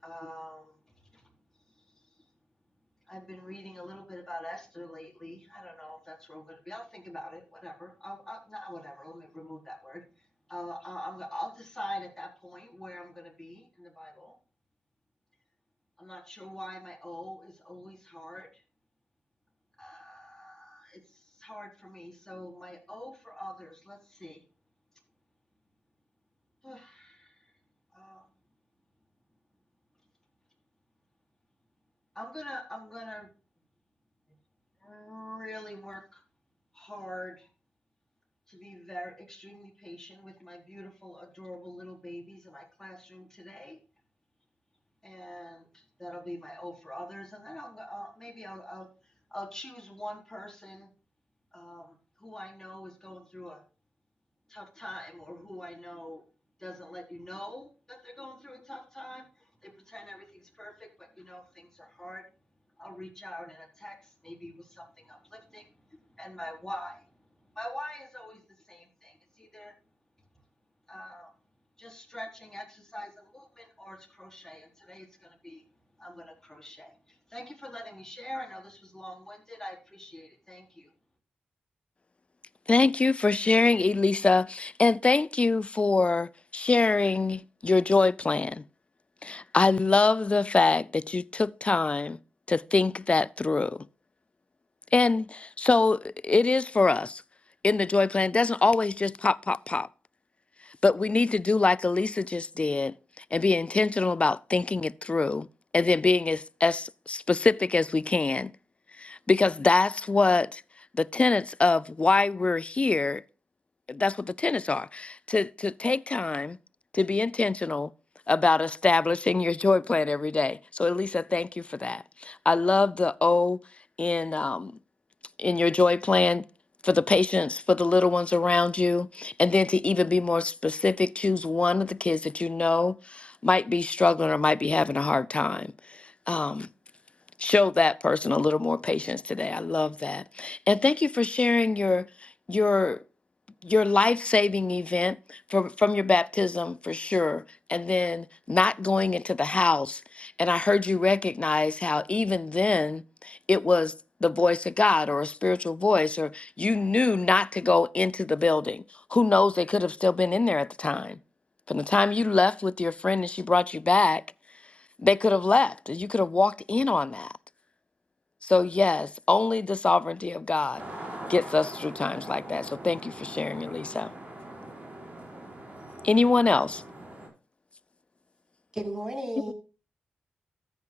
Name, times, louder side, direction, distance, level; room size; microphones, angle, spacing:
voice 1, 0.0-1.3 1.8-2.1 3.1-14.4 16.0-18.6 19.8-24.4 26.6-27.5 27.9-28.3 32.1-33.3 34.8-36.2 36.7-37.5 38.5-43.8 45.0-50.9 51.5-53.6 54.5-56.2 56.6-62.2 62.8-69.7 70.9-71.3 71.8-75.6 76.0-80.9, left 1 dB, 15° left, 4.5 m, -44 dB
voice 2, 82.7-88.6 89.2-92.2 92.5-93.9 94.9-97.2 97.6-99.9 100.8-105.5 105.7-108.5 109.0-110.6 110.9-113.2 113.9-116.6 116.9-117.9 118.3-123.6 124.0-124.7 125.4-126.5 126.8-136.0 136.3-136.7 137.4-143.0 143.6-147.4 147.7-153.9 154.2-158.8 159.1-161.2 161.7-164.2 165.0-167.3 168.4-170.8 171.3-174.1 176.0-176.8, left 3 dB, 30° left, 0.4 m, -24 dB
sound 1, 170.8-177.3, right 1 dB, 40° right, 5.3 m, -42 dB
voice 3, 178.7-179.5, right 1 dB, 15° right, 2.7 m, -33 dB
14.0 x 9.6 x 2.4 m
cardioid pair, 65°, 4 cm